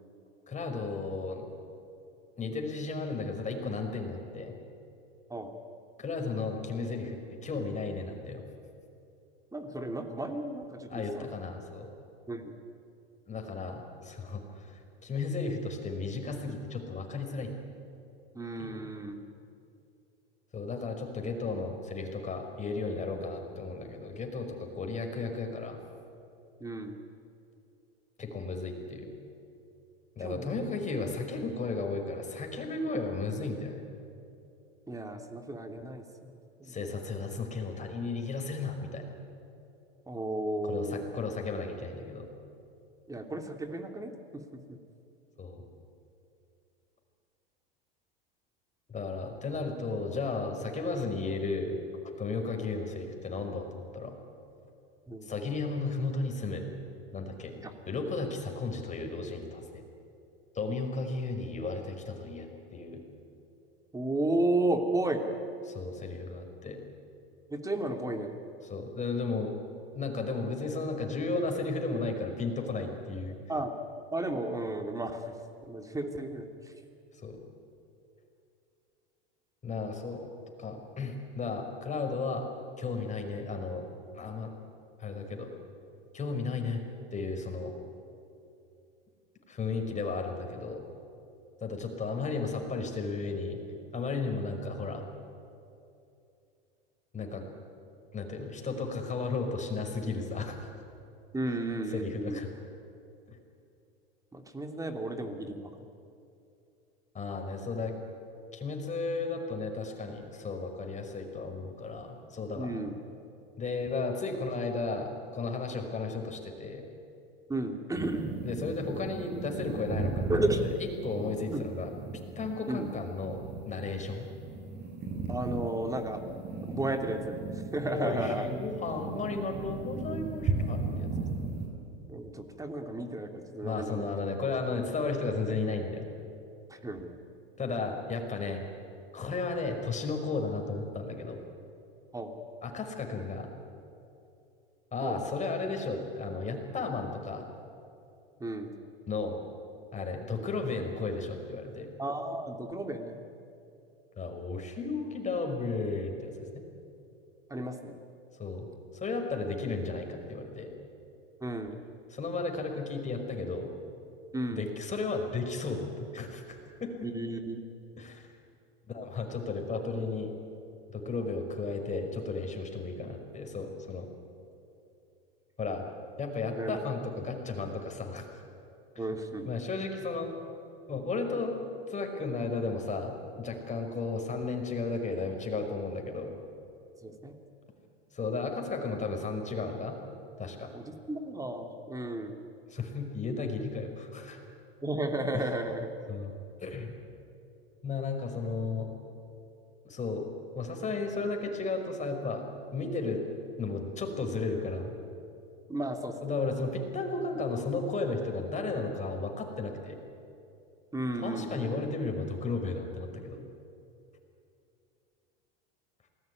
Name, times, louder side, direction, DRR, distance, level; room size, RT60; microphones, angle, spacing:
voice 1, 0.5-1.5 2.4-4.5 6.0-8.4 10.9-11.9 13.3-17.5 18.6-18.9 20.5-25.8 28.2-29.1 30.2-33.8 36.6-39.1 40.7-42.3 45.4-45.6 48.9-51.8 52.2-54.2 55.2-56.6 57.1-57.5 57.8-59.8 60.5-63.0 65.7-66.8 68.6-69.6 69.9-73.4 77.2-77.4 79.6-80.3 80.6-82.5 82.8-83.9 84.1-84.5 85.0-85.5 86.1-86.8 87.1-87.7 89.5-90.9 91.6-93.6 93.9-95.0 97.1-97.4 98.1-100.6 101.9-102.5 103.3-103.4 107.1-107.9 108.5-112.8 113.6-116.8 118.4-120.7 121.0-121.9 122.4-123.4 123.7-124.3 127.9-131.1 133.6-136.1 137.6-138.6 139.1-141.4 142.6-143.5 144.9-147.5 149.1-149.4 149.9-151.9 154.2-156.6 158.4-158.7 158.9-160.7 162.1-163.7 164.6-166.9 168.0-168.3 168.9-170.3 170.9-174.1 175.6-175.8 176.2-178.3 179.0-179.1 179.5-180.3 180.9-181.5 181.9-186.3 188.1-190.0 190.4-190.7 192.7-194.4 195.3-195.5 196.1-196.3 196.6-196.9 197.8-198.9 199.8-200.3 200.6-202.4 202.7-203.2 203.6-205.0 206.2-210.0 211.2-213.5, left 3 dB, 25° left, 3 dB, 5.4 m, -34 dB
voice 2, 9.5-11.3 12.3-12.5 18.3-19.2 26.6-27.0 30.2-30.6 34.9-36.3 36.6-36.8 40.1-41.1 43.1-44.4 44.7-44.8 55.1-55.3 57.5-57.7 63.9-65.2 67.5-68.3 73.5-73.7 74.1-75.3 75.6-76.5 101.3-102.4 104.3-105.9 112.5-113.0 117.5-118.3 120.3-120.7 121.5-121.6 122.7-122.9 125.3-126.2 126.7-127.4 127.7-128.5 132.1-134.2 136.7-137.2 142.1-142.3 145.0-145.2 148.4-148.7 152.0-153.2 157.5-158.0 161.4-161.7 164.3-164.6 167.0-167.6 176.5-176.8 179.0-179.5 187.0-187.3 190.7-192.3 194.8-195.9 205.7-206.4 210.9-211.7, right 1 dB, 10° right, 5 dB, 3.1 m, -33 dB
sound 1, 117.9-131.7, right 3 dB, 35° right, 6.6 m, -36 dB
28.0 x 19.5 x 9.6 m, 2.6 s
hypercardioid pair, 95°, 31 cm